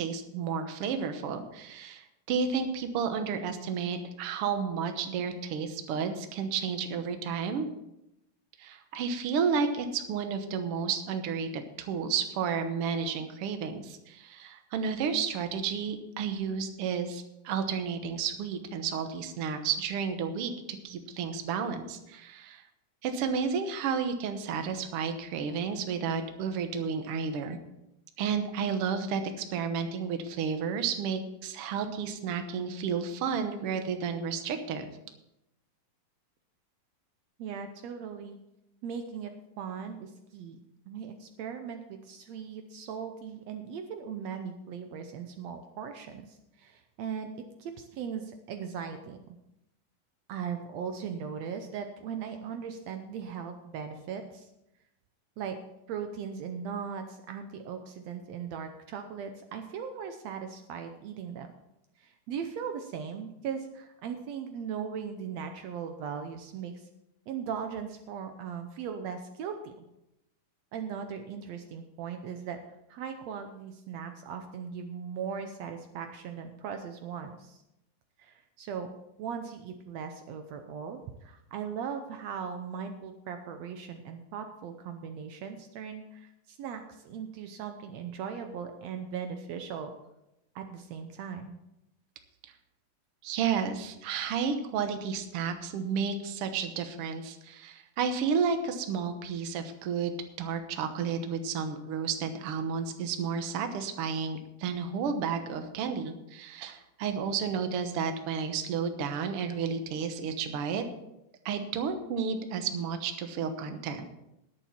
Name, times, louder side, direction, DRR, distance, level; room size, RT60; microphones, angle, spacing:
voice 1, 0.0-7.7 8.6-22.6 23.0-27.6 28.2-34.8 93.2-110.9 111.4-114.1, right 6 dB, 70° right, 7 dB, 1.3 m, -32 dB
voice 2, 37.4-38.4 38.8-40.6 40.9-47.3 47.6-49.3 50.3-54.5 55.4-55.6 55.9-61.5 62.0-66.9 67.3-69.9 70.7-72.6 72.9-77.6 78.2-78.9 79.2-89.9 90.5-91.6, right 7 dB, 90° right, 6 dB, 1.5 m, -38 dB
19.5 x 7.1 x 4.3 m, 0.88 s
omnidirectional pair, 4.0 m